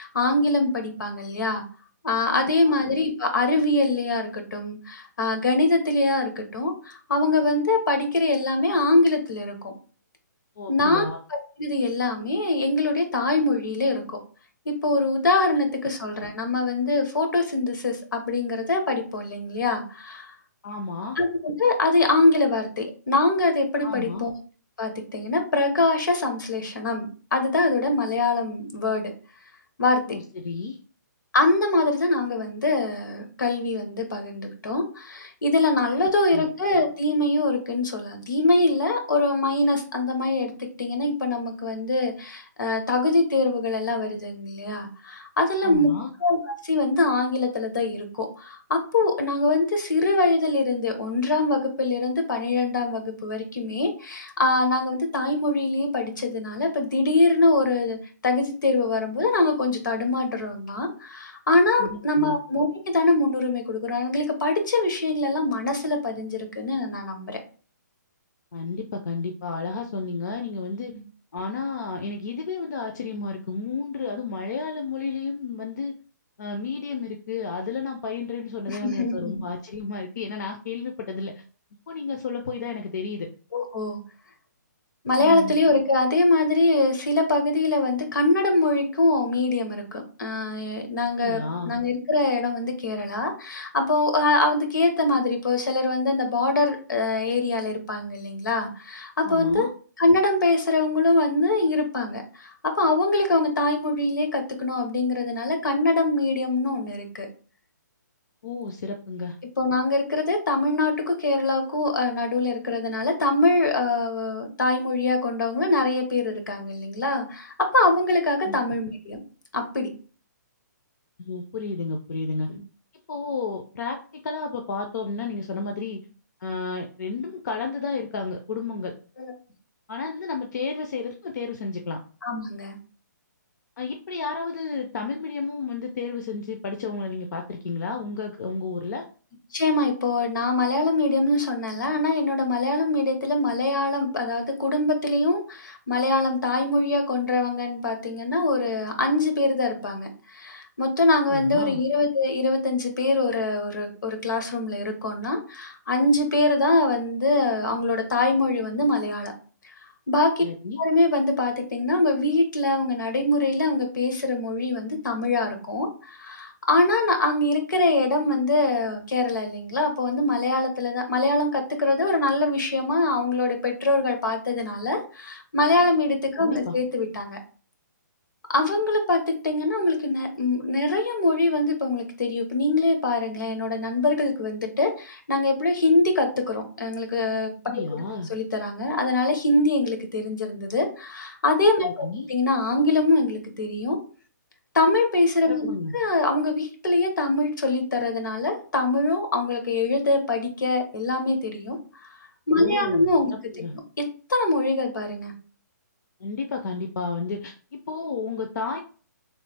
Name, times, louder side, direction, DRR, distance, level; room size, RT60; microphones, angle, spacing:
voice 1, 0.0-1.6 2.0-9.7 10.7-11.0 11.3-14.0 14.7-20.3 21.2-24.3 24.8-29.1 29.8-30.0 31.3-45.9 46.2-58.0 58.2-67.4 70.9-71.0 78.7-79.3 83.5-84.0 85.0-99.7 100.0-107.3 109.6-119.2 119.5-119.9 122.5-122.6 129.2-129.3 132.2-132.8 139.5-159.3 160.1-160.4 160.8-177.4 178.5-187.5 187.9-188.0 188.3-194.0 194.7-201.8 202.5-203.3 204.3-205.3, left 2 dB, 90° left, 5 dB, 0.9 m, -23 dB
voice 2, 10.6-11.2 20.6-21.2 23.8-24.3 30.1-30.8 36.3-36.5 45.6-46.1 61.8-62.4 68.5-70.9 71.3-75.9 76.4-81.4 81.9-83.3 85.2-85.6 91.2-91.7 99.2-99.7 108.4-109.4 118.4-118.6 121.2-122.5 123.1-126.0 126.4-129.0 129.9-132.0 133.8-139.1 151.3-151.8 160.4-160.8 176.3-176.8 187.6-188.3 191.8-192.3 195.5-195.9 202.6-203.1 203.5-203.7 206.2-208.8, left 4 dB, 65° left, 4 dB, 0.5 m, -31 dB
3.1 x 2.3 x 3.3 m, 0.39 s
hypercardioid pair, 165°, 10 cm